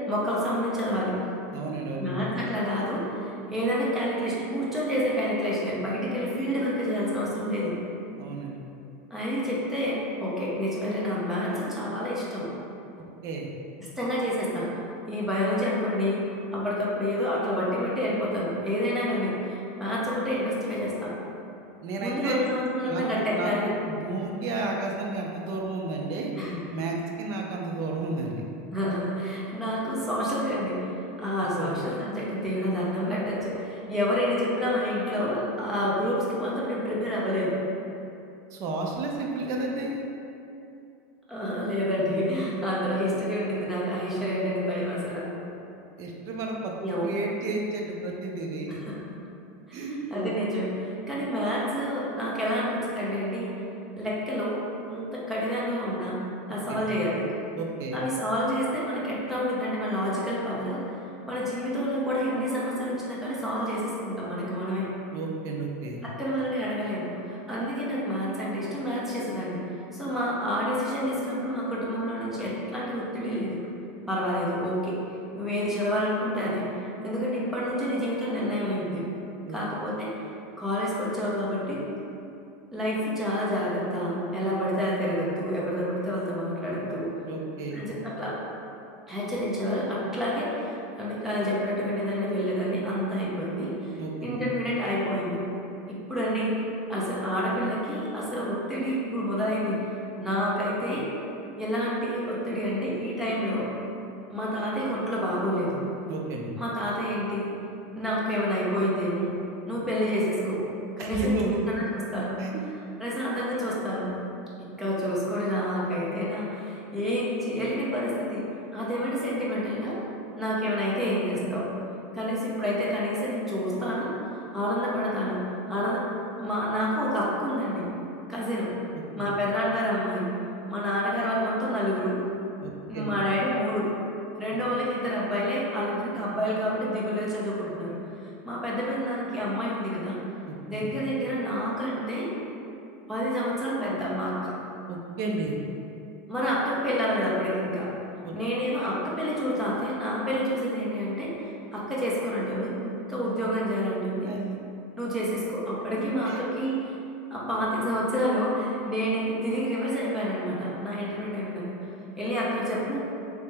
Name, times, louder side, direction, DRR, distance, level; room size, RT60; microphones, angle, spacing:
voice 1, 0.1-1.2 2.0-7.8 9.1-12.5 14.0-14.7 15.1-16.2 16.5-21.1 22.0-23.7 26.3-26.6 28.7-30.9 31.2-37.5 41.3-45.3 46.8-47.1 48.7-49.1 49.7-53.5 54.0-54.6 54.9-56.2 56.5-57.2 57.9-60.8 61.3-64.9 66.0-69.6 69.9-73.6 74.1-75.0 75.3-76.6 77.0-79.0 79.5-80.1 80.6-81.8 82.7-87.1 87.7-88.4 89.1-93.9 94.2-95.4 95.9-96.5 96.9-99.8 100.2-101.1 101.6-103.6 104.3-105.8 106.6-107.5 107.9-109.3 109.7-110.6 111.0-112.4 113.0-114.1 114.8-118.4 118.7-120.0 120.4-121.7 122.1-124.1 124.5-125.4 125.7-126.0 126.4-127.9 128.3-128.7 129.2-130.3 130.7-132.2 132.9-133.9 134.4-138.0 138.4-140.2 140.7-142.3 143.1-144.6 146.3-147.9 148.3-154.3 155.0-157.0 157.3-161.6 162.2-163.0, equal, 5° right, -7 dB, 0.7 m, -28 dB
voice 2, 1.5-2.2 8.2-8.6 13.2-13.5 21.8-22.4 22.8-26.3 26.7-28.4 31.4-31.7 38.5-40.0 46.0-46.7 47.0-48.7 49.7-50.3 56.7-56.8 57.6-58.0 65.1-66.0 79.5-79.6 87.2-87.8 94.0-94.4 106.1-106.5 111.0-111.8 112.4-112.5 129.1-129.3 132.6-133.1 134.5-134.6 140.5-140.8 144.9-145.6 148.2-148.3 154.2-154.6 156.0-156.4, right 3 dB, 40° right, 0 dB, 0.5 m, -32 dB
3.2 x 2.8 x 3.3 m, 2.7 s
supercardioid pair, 155°, 8 cm